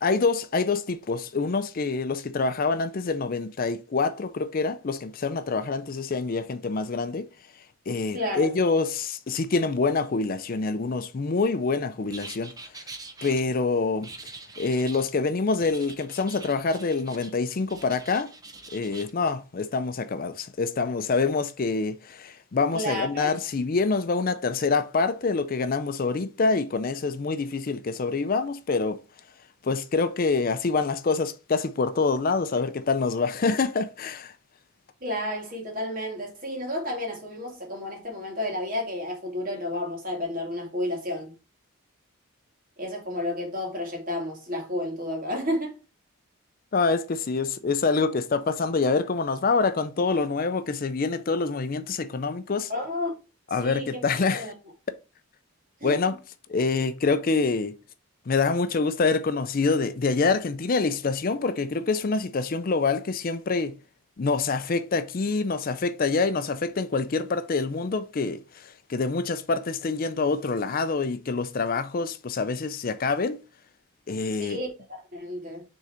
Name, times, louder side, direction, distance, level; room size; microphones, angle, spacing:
voice 1, 0.0-7.3 7.6-12.8 13.2-14.1 14.6-18.3 18.7-29.0 29.6-34.3 46.7-52.7 53.5-54.5 55.8-56.2 56.5-57.7 58.3-63.7 64.2-73.4 74.1-74.6, left 4 dB, 40° left, 0.4 m, -26 dB
voice 2, 8.1-8.5 22.7-23.3 35.0-41.3 42.8-45.8 52.7-53.1 53.6-54.0 54.3-54.5 55.8-56.0 74.3-75.6, left 1 dB, 40° right, 2.1 m, -31 dB
Writing with a Sharpie, 12.1-13.4 14.0-15.1 15.6-17.3 17.7-19.1, right 3 dB, 15° right, 0.5 m, -44 dB
6.3 x 3.8 x 4.2 m
head